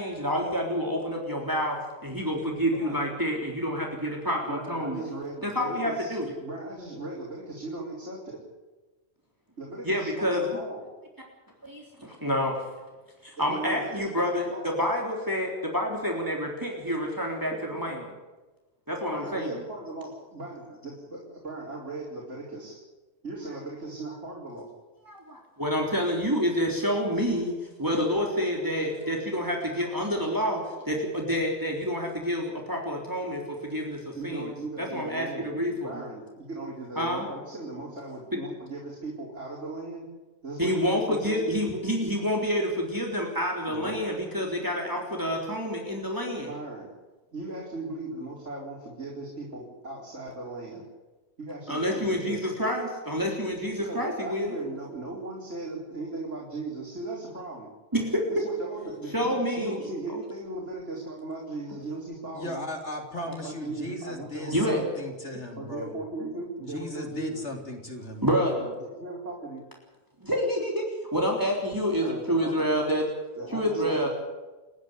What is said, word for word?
and all you gotta do is open up your mouth, and he gonna forgive you like that, and you don't have to get a proper atonement. That's all we have to do. Because you don't accept it. Yeah, because no. I'm asking you, brother. The Bible said the Bible said when they repent, he'll return them back to the land. That's what I'm saying. Brian, I read Leviticus. You're saying Leviticus is not part of the law. What I'm telling you is that show me where the Lord said that, that you don't have to give under the law, that, that that you don't have to give a proper atonement for forgiveness of sins. That's what I'm asking you to read for. You can only do that. Um, the Most High would forgive his people out of the land. He won't forgive. He, he he won't be able to forgive them out of the land because they got to offer the atonement in the land. You actually believe the Most High won't forgive his people outside the land? You Unless you in Jesus Christ. Unless you in Jesus Christ, he will. No, no one said anything about Jesus. See, that's the problem. Show me. Yeah, I, I promise you, Jesus did you something to him, bro. Jesus did something to him, bro. What I'm asking you is, true Israel, that true Israel,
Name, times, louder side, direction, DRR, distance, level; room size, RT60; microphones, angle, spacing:
voice 1, 0.0-1.8 2.0-5.0 5.4-6.4 9.8-10.4 11.6-12.5 13.2-18.0 18.9-19.6 25.1-27.5 27.8-34.5 34.8-36.0 37.0-37.3 40.6-46.5 51.7-54.5 57.9-58.3 59.1-59.8 64.5-64.8 68.2-68.7 70.2-70.9 71.1-73.0 73.5-74.1, equal, 15° right, -1 dB, 3.6 m, -28 dB
voice 2, 2.6-3.0 4.4-6.1 6.4-8.4 9.6-10.8 13.4-14.7 17.7-17.8 19.1-22.8 23.2-24.7 34.1-40.1 40.4-41.6 43.7-44.0 46.4-46.9 47.3-50.8 51.4-52.4 53.8-57.7 58.3-62.6 63.3-64.9 65.6-67.4 68.6-69.6 72.0-72.8 73.4-74.1, right 2 dB, 90° right, -4 dB, 4.8 m, -38 dB
voice 3, 62.3-66.0 66.6-68.3, left 1 dB, 70° left, 1 dB, 4.0 m, -37 dB
30.0 x 10.5 x 9.8 m, 1.2 s
omnidirectional pair, 1.2 m